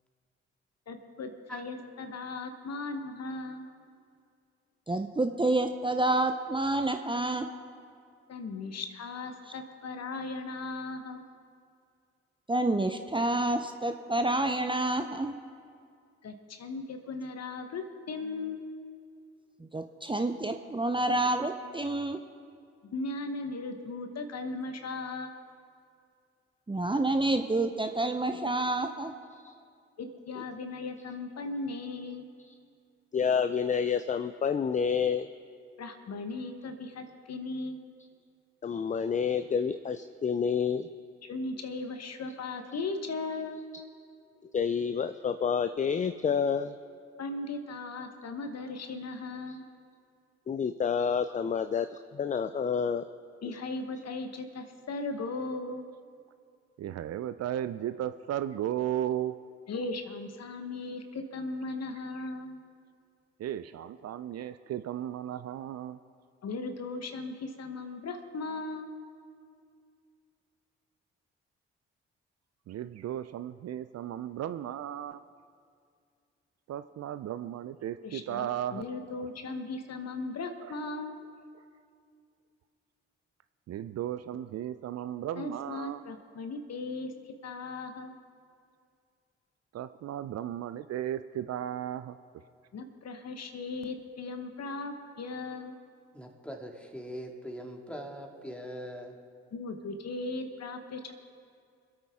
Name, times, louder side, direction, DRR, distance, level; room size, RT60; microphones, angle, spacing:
voice 1, 0.9-3.7 8.3-11.2 16.2-18.6 22.9-25.3 30.0-32.3 35.8-37.8 41.2-43.6 47.2-49.6 51.3-51.4 53.4-55.8 59.7-62.6 66.4-68.9 78.0-81.2 85.4-88.1 92.7-95.8 99.5-101.1, left 3 dB, 55° left, 6 dB, 1.2 m, -37 dB
voice 2, 4.9-7.5 12.5-15.3 19.7-22.2 26.7-29.1, right 2 dB, 15° right, 6 dB, 0.7 m, -28 dB
voice 3, 33.1-35.3 38.6-40.9 44.5-46.7 49.5-49.6 50.5-53.0, left 6 dB, 25° left, 11 dB, 0.4 m, -29 dB
voice 4, 56.8-59.3 63.4-66.0 72.7-75.2 76.7-78.8 80.6-80.8 83.7-86.0 89.7-92.2, right 11 dB, 55° right, 12 dB, 0.5 m, -35 dB
voice 5, 96.1-99.2, equal, 5° left, 2 dB, 2.2 m, -41 dB
26.0 x 8.7 x 3.7 m, 2.3 s
hypercardioid pair, 40°, 31 cm